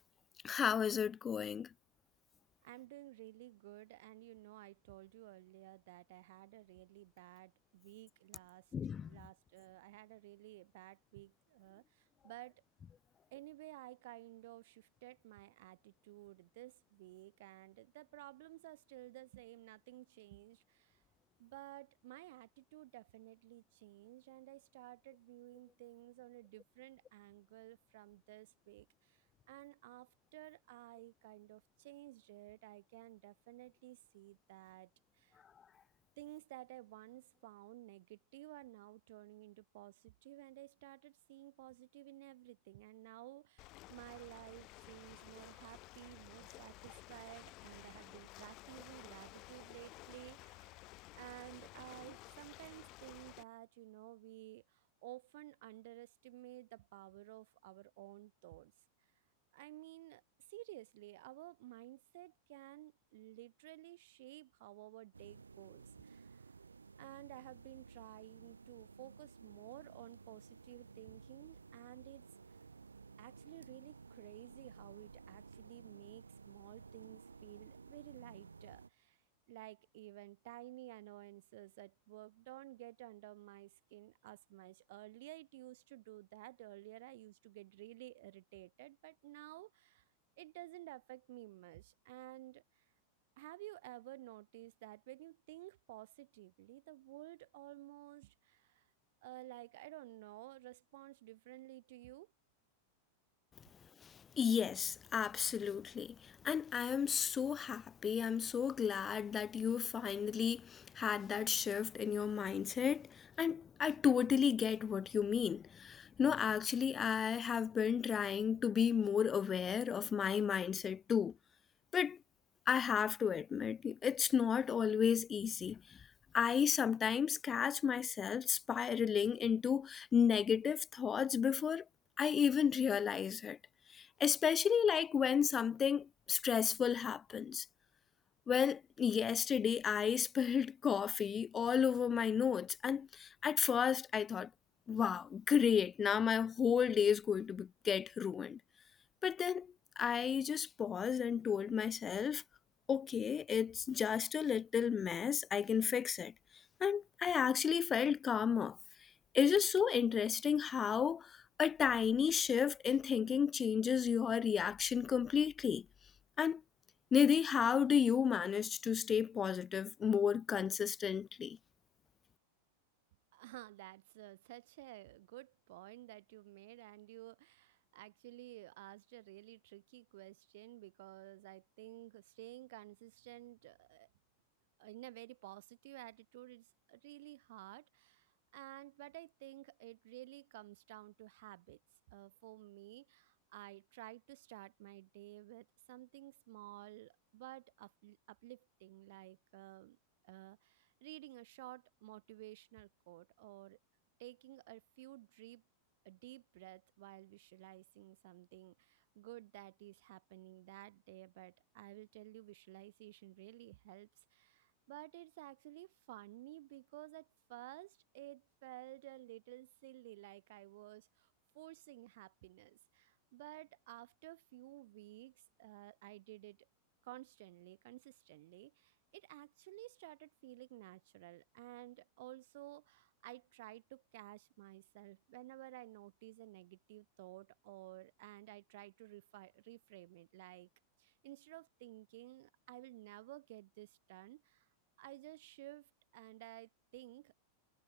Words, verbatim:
How is it going? I'm doing really good, and you know, I told you earlier that I had a really bad week last last. Uh, I had a really bad week, uh, but anyway, I kind of shifted my attitude this week, and the problems are still the same. Nothing changed, but my attitude definitely changed, and I started viewing things on a different angle from this week. And after I kind of changed it, I can definitely see that things that I once found negative are now turning into positive, and I started seeing positive in everything. And now my life seems more happy, more satisfied, and I have been practicing gratitude lately. And I sometimes think that, you know, we often underestimate the power of our own thoughts. I mean, seriously, our mindset can literally shape how our day goes. And I have been trying to focus more on positive thinking, and it's actually really crazy how it actually makes small things feel very lighter. Like even tiny annoyances at work don't get under my skin as much. Earlier it used to do that. Earlier I used to get really irritated, but now it doesn't affect me much. And have you ever noticed that when you think positively, the world almost uh, like I don't know responds differently to you? Yes, absolutely. And I am so happy. I'm so glad that you finally had that shift in your mindset. And I totally get what you mean. No, actually, I have been trying to be more aware of my mindset too. But I have to admit, it's not always easy. I sometimes catch myself spiraling into negative thoughts before I even realize it, especially like when something stressful happens. Well, yesterday I spilled coffee all over my notes, and at first I thought, wow, great, now my whole day is going to be, get ruined. But then I just paused and told myself, okay, it's just a little mess, I can fix it. And I actually felt calmer. It's just so interesting how a tiny shift in thinking changes your reaction completely. And Nidhi, how do you manage to stay positive more consistently? Ah, that's uh, such a good point that you made, and you actually asked a really tricky question because I think staying consistent uh, in a very positive attitude is really hard. And but I think it really comes down to habits. Uh, for me, I try to start my day with something small but up- uplifting, like um, uh, reading a short motivational quote or taking a few deep a deep breath while visualizing something good that is happening that day. But I will tell you, visualization really helps. But it's actually funny because at first it felt a little silly, like I was forcing happiness. But after few weeks, uh, I did it constantly, consistently. It actually started feeling natural. And also, I try to catch myself whenever I notice a negative thought, or and I try to refi- reframe it, like instead of thinking I will never get this done, I just shift and I think,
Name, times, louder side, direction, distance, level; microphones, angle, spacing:
voice 1, 0.4-1.7 8.7-9.1 104.4-106.1 106.4-121.3 121.9-122.2 122.7-125.8 126.3-131.8 132.2-133.6 133.9-137.6 138.5-144.5 144.9-148.6 149.2-149.7 150.0-152.4 152.9-156.3 156.8-158.8 159.3-161.3 161.6-165.8 166.4-166.6 167.1-171.6, left 7 dB, 25° left, 1.2 m, -32 dB
voice 2, 2.6-8.6 9.0-12.6 13.3-21.0 21.4-34.9 35.2-35.4 36.2-50.8 51.1-58.7 59.5-60.2 60.5-66.5 67.0-72.3 73.2-79.2 79.5-90.0 90.4-92.8 93.4-98.9 99.2-102.3 173.3-184.1 184.8-191.8 192.1-200.0 200.2-203.8 204.2-205.6 206.0-221.3 221.5-226.7 227.0-240.7 241.0-244.7 245.0-247.3, right 17 dB, 60° right, 7.5 m, -54 dB
Ocean, 43.6-53.4, left 21 dB, 45° left, 6.5 m, -55 dB
sound 1, 65.1-78.9, right 5 dB, 85° right, 3.5 m, -56 dB
hypercardioid pair, 95°, 0 cm